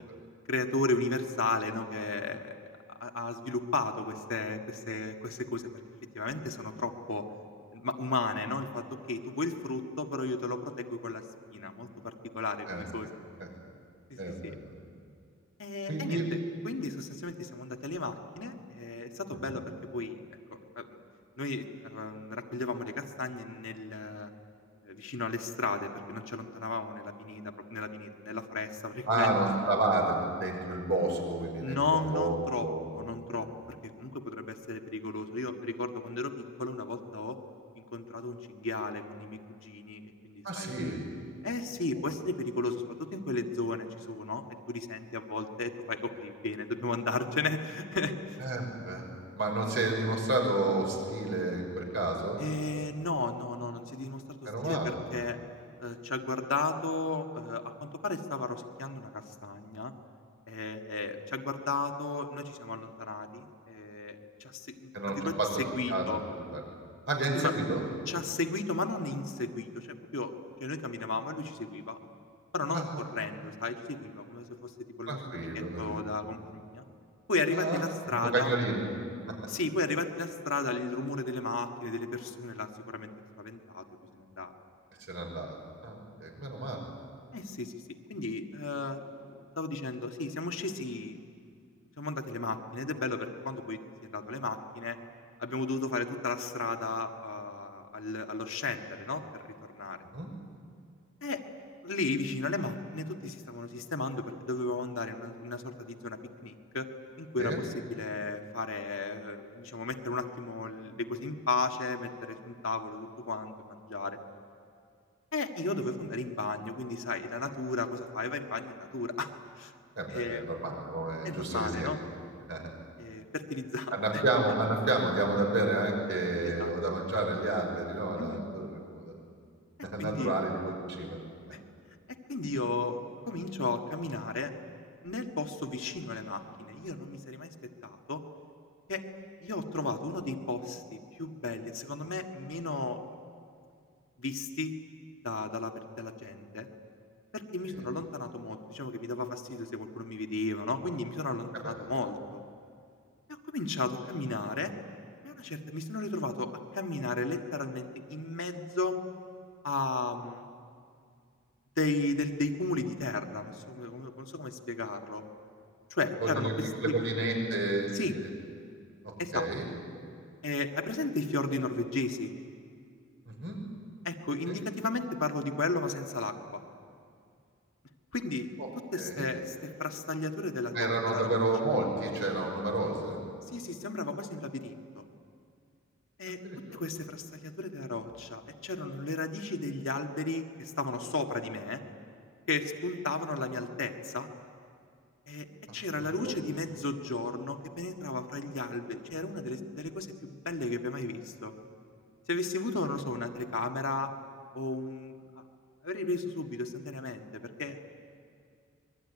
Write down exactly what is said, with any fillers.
creatore universale, no, che ha ha sviluppato queste queste queste cose, perché effettivamente sono troppo ma umane, no, il fatto: "Okay, tu vuoi il frutto, però io te lo proteggo con la spina." Molto particolare come Certo, cosa. certo. Sì, sì, Vero, sì. vero. Ehm, e Quindi niente, quindi sostanzialmente siamo andati alle macchine, ehm, è stato bello perché poi, ecco, uhm, noi, uhm, raccoglievamo le castagne nel ehm, vicino alle strade, perché non ci allontanavamo nella pineta, proprio nella pineta, nella foresta ah, non praticamente. stavate dentro il bosco, quindi dentro No, un non luogo troppo, non troppo, perché comunque potrebbe essere pericoloso. Io mi ricordo quando ero piccolo una volta ho incontrato un cinghiale con i miei cugini e quindi ah sai sì? eh sì, può essere pericoloso, soprattutto in quelle zone ci sono e tu li senti a volte e tu fai: "Okay, bene, dobbiamo andarcene." Eh beh, ma non si è dimostrato ostile in quel caso? Ehm, no, no, no, non si è dimostrato Meno ostile male. perché, uhm, ci ha guardato, uhm, a quanto pare stava rosicchiando una castagna, ehm, ci ha guardato, noi ci siamo allontanati, ehm, ci ha se E tra non t'ha virgolette fatto "seguito". ah, vi ha Sì, ma inseguito? ci ha seguito, ma non inseguito, cioè proprio cioè noi camminavamo e lui ci seguiva, però non Ah, correndo, sai, ci seguiva come se fosse tipo il nostro capito, amichetto da capito. compagnia. Poi arrivati alla Ah, tipo strada cagnolino. sì, poi arrivati alla strada il rumore delle macchine, delle persone l'ha sicuramente spaventato e poi se n'è andato. E se n'è andato. Ah, okay, meno male. Eh sì, sì, sì. Quindi, uhm, stavo dicendo, sì, siamo scesi siamo andati alle macchine ed è bello perché quando poi si è andato alle macchine, abbiamo dovuto fare tutta la strada, uhm, al allo scendere, no, per ritornare. Mh-mh. E lì vicino alle macchine tutti si stavano sistemando perché dovevamo andare in una in una sorta di zona picnic in cui Sì, era possibile fare, ehm, diciamo mettere un attimo l le cose in pace, mettere su un tavolo tutto quanto, mangiare. Eh, io dovevo andare in bagno, quindi sai la natura cosa fai? Vai in bagno in natura. eh beh, è Ehm, normale, no, è è giusto che normale, sia no, così. Eh. ehm, fertilizzante. Annaffiamo annaffiamo, diamo da bere anche o da Esatto. mangiare agli alberi, no, la Mh-mh. E natura quindi naturali di cui cucina. e quindi io comincio a camminare nel posto vicino alle macchine. Io non mi sarei mai aspettato che io ho trovato uno dei posti più belli e secondo me meno visti da dalla per dalla gente, perché mi sono Sì. allontanato molto. Diciamo che mi dava fastidio se qualcuno mi vedeva, no, quindi mi sono Eh beh, allontanato molto. E ho cominciato a camminare e a una certa mi sono ritrovato a camminare letteralmente in mezzo a, mhmm dei del dei cumuli di terra, non so come come non so come spiegarlo. Cioè tipo c'erano le le questi collinette sì, okay. esatto. Ehm, hai presente i fiordi norvegesi? Mh-mh. Ecco, Sì, indicativamente parlo di quello ma senza l'acqua. Quindi tutte okay. 'ste 'ste frastagliature della Ma erano terra davvero dove molti, cioè erano numerose? sì, sì, sembrava quasi un labirinto. E tutte Addirittura. queste frastagliature della roccia e c'erano le radici degli alberi che stavano sopra di me, che spuntavano alla mia altezza, e e c'era la luce di Addirittura. mezzogiorno che penetrava fra gli albe cioè era una delle s delle cose più belle che abbia mai visto. Se avessi avuto, non lo so, una telecamera o un a avrei preso subito istantaneamente perché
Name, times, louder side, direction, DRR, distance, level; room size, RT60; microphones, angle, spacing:
voice 1, 0.5-2.6 2.9-5.7 6.1-7.2 7.7-11.2 11.5-13.1 14.1-14.6 15.6-16.4 16.6-19.6 19.9-20.2 20.8-21.0 21.4-24.3 24.8-29.4 31.6-32.7 32.9-37.4 37.8-40.7 41.4-48.1 52.4-55.4 55.8-59.9 60.5-66.2 67.3-67.5 68.1-70.3 70.6-72.0 72.5-74.7 75.0-76.8 77.3-78.5 79.5-83.1 83.4-83.9 84.1-84.5 87.3-91.2 92.0-95.0 95.4-100.0 101.2-101.4 101.8-106.9 107.2-114.2 115.3-119.3 119.6-119.7 120.1-120.5 121.2-122.0 123.0-124.2 126.6-126.7 128.2-128.4 130.0-130.3 131.5-131.6 132.1-134.5 135.0-138.2 138.9-139.0 139.4-143.0 144.2-144.7 145.2-146.7 147.3-152.4 153.3-154.7 155.2-159.0 159.6-160.5 161.8-165.2 165.9-166.5 166.8-166.9 167.9-168.1 169.2-169.5 170.4-172.3 174.0-176.6 178.1-178.5 178.9-181.4 183.5-185.0 186.2-186.4 186.7-187.3 187.6-191.8 192.5-194.3 195.3-195.5 195.7-201.5 202.3-204.1 204.5-205.4 205.8-207.8, left 3 dB, 70° left, 5 dB, 1.8 m, -34 dB
voice 2, 14.2-14.7 15.9-16.3 19.5-19.6 29.1-32.8 33.3-33.4 40.4-41.0 42.0-42.1 48.4-49.0 49.4-52.4 52.7-52.9 54.4-55.0 64.9-65.5 65.9-66.1 66.4-66.6 67.1-67.8 72.7-73.0 75.1-76.0 77.5-77.8 78.2-78.9 85.1-85.6 85.8-86.9 100.1-100.3 107.4-107.6 120.0-121.9 122.5-122.7 123.9-129.1 129.8-131.2 147.6-147.9 151.5-151.7 166.2-166.5 166.8-168.3 169.0-169.7 173.3-173.6 174.5-174.6 178.6-178.7 179.0-179.3 180.7-183.2 186.3-186.8 196.2-196.3, right 2 dB, 60° right, 1 dB, 5.8 m, -31 dB
25.5 x 21.5 x 9.8 m, 2.2 s
head